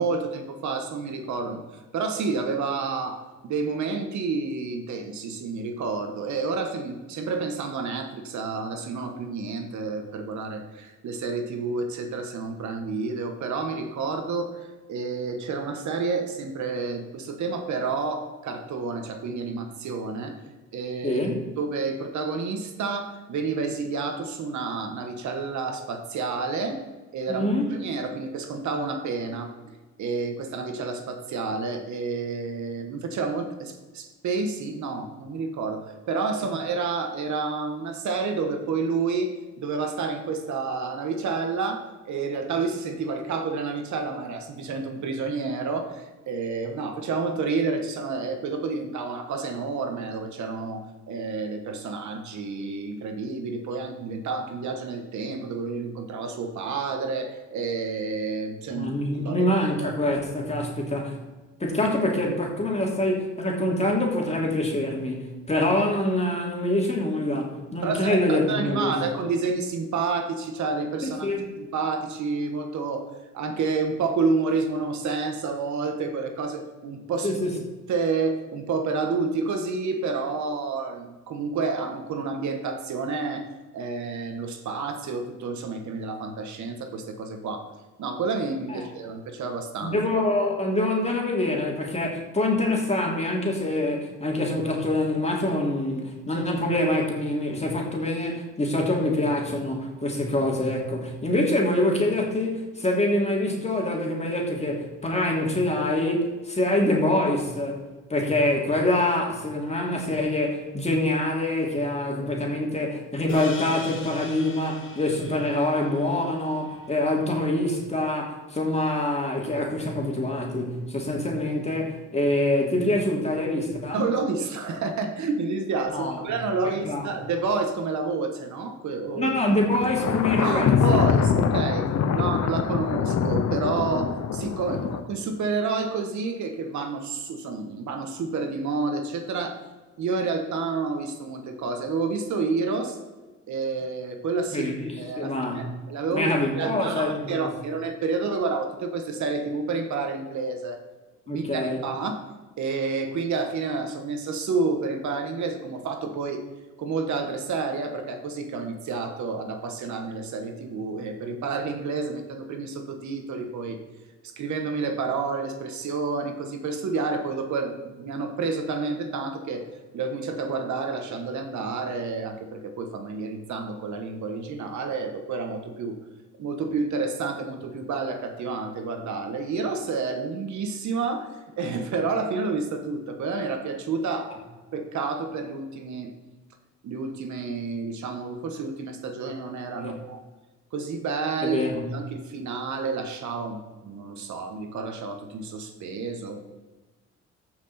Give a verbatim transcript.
molto tempo fa, adesso non mi ricordo, però sì, aveva dei momenti intensi, sì, mi ricordo. E ora sem- sempre pensando a Netflix, a- adesso io non ho più niente per guardare le serie T V, eccetera, se non Prime Video, però mi ricordo eh, c'era una serie sempre di questo tema, però cartone, cioè quindi animazione, eh, Sì? dove il protagonista veniva esiliato su una navicella spaziale ed era un Mm? prigioniero, quindi che scontava una pena e questa navicella spaziale e mi faceva molto Spacey, no, non mi ricordo, però insomma era, era una serie dove poi lui doveva stare in questa navicella e in realtà lui si sentiva il capo della navicella ma era semplicemente un prigioniero e, no, faceva molto ridere, ci sono- e poi dopo diventava una cosa enorme dove c'erano eh, dei personaggi incredibili, poi anche- diventava anche un viaggio nel tempo dove lui incontrava suo padre, e, c'è Ah, tutta una Mi, mi storia. manca questa, caspita. Peccato perché per come me la stai raccontando potrebbe piacermi, però non, non mi dice nulla, non Però se è credo di cartone averlo animata, con visto. disegni simpatici, cioè dei Sì, personaggi sì. simpatici, molto anche un po' con l'umorismo non sense a volte, quelle cose un po' Sì, sì, sì. spinte, un po' per adulti così, però comunque ah, con un'ambientazione eh, nello spazio, tutto insomma i temi della fantascienza, queste cose qua. No, quella mi, mi piaceva, mi piaceva abbastanza. Devo, devo andare a vedere perché può interessarmi anche se, anche se è un cartone animato non, non è un problema, ecco, mi, mi- se è fatto bene di solito mi piacciono queste cose, ecco. Invece volevo chiederti se avevi mai visto, dato che mi hai detto che Prime ce l'hai, se hai The Boys, perché quella secondo me è una serie geniale che ha completamente ribaltato il paradigma del supereroe buono, e altruista, insomma, che a cui siamo abituati sostanzialmente. E ti è piaciuta? L'hai Non vista? l'ho vista, mi dispiace, No, quella non l'ho vista. peccato. The Voice come la voce, no? Que- No, o- no, The Boys come Ah, The ragazzi. Voice, ok, no, non la conosco, però sì, con, con i supereroi così che, che vanno, su, sono- vanno super di moda, eccetera, io in realtà non ho visto molte cose. Avevo visto Heroes, e quella sì, eh, alla Bellissima, fine l'avevo vista, in realtà meravigliosa no, perché ero, ero nel periodo dove guardavo tutte queste serie T V per imparare inglese, ok. mille anni fa, e quindi alla fine me la sono messa su per imparare l'inglese, come ho fatto poi con molte altre serie, eh, perché è così che ho iniziato ad appassionarmi alle serie T V e per imparare l'inglese mettendo prima i sottotitoli, poi scrivendomi le parole, le espressioni, così per studiare, poi dopo mi hanno preso talmente tanto che le ho cominciate a guardare lasciandole andare, anche perché poi familiarizzando con la lingua originale, dopo era molto più, molto più interessante, molto più bella e accattivante guardarle. Heroes è lunghissima, eh, però alla fine l'ho vista tutta, quella mi era piaciuta, peccato per gli ultimi, gli ultimi, diciamo, forse le ultime stagioni non erano così È belle, vero. anche il finale lasciava, non lo so, mi ricordo lasciava tutto in sospeso.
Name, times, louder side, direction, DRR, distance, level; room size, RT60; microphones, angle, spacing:
voice 1, 0.0-1.6 1.9-14.6 14.9-20.4 20.7-21.2 21.6-26.8 27.1-29.5 30.0-58.9 59.2-59.5 59.8-59.9 67.8-71.3 71.6-73.1 73.3-77.3 77.9-83.5 83.7-87.7 88.0-90.0 123.9-129.3 130.4-139.6 140.0-143.0 143.5-144.7 145.0-150.8 151.3-152.2 152.6-156.4 156.8-163.8 164.4-169.7 169.9-176.0 176.4-181.3 181.6-184.3 184.7-186.1 186.8-190.2 190.7-191.6 191.9-196.4, right 4 dB, 70° right, 6 dB, 1.5 m, -29 dB
voice 2, 27.3-27.7 58.7-61.1 61.6-69.0 71.0-71.4 77.2-77.5 88.7-88.9 89.8-107.8 108.1-124.0 125.9-126.2 126.6-127.1 129.1-130.7 132.1-132.2 144.5-145.6 146.1-147.5 151.3-151.8 189.8-189.9 191.4-191.9, left 1 dB, 20° left, 0 dB, 3.1 m, -25 dB
sound 1, 113.3-117.9, left 3 dB, 40° left, 1.9 m, -40 dB
Thunder, 129.7-135.0, left 7 dB, 60° left, 0.9 m, -24 dB
14.5 x 6.2 x 4.3 m, 1.2 s
cardioid pair, 90°, 30 cm